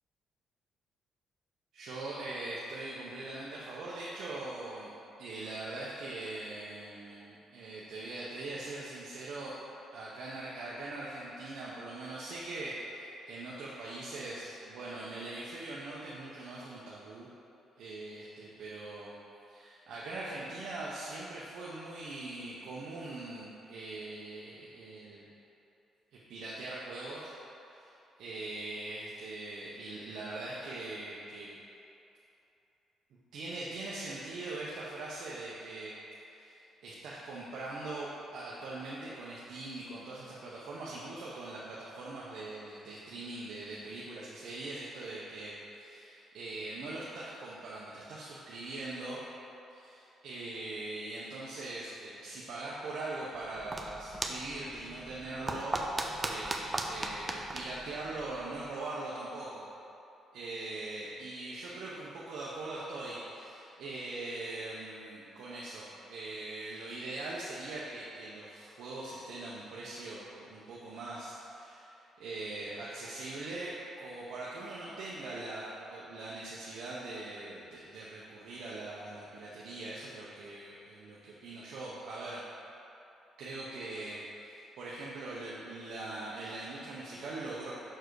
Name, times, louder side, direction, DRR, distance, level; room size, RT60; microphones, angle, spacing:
voice 1, 1.7-4.9 5.2-9.5 9.9-17.3 17.8-19.2 19.5-25.3 26.3-27.3 27.7-31.5 33.3-35.9 36.3-49.2 49.7-55.8 56.2-59.7 60.3-82.4 83.4-87.7, right 2 dB, 75° right, -6 dB, 0.8 m, -41 dB
sound 1, 53.3-58.7, right 2 dB, 20° right, 0.6 m, -38 dB
6.3 x 4.6 x 4.7 m, 2.9 s
cardioid pair, 90°, 0 cm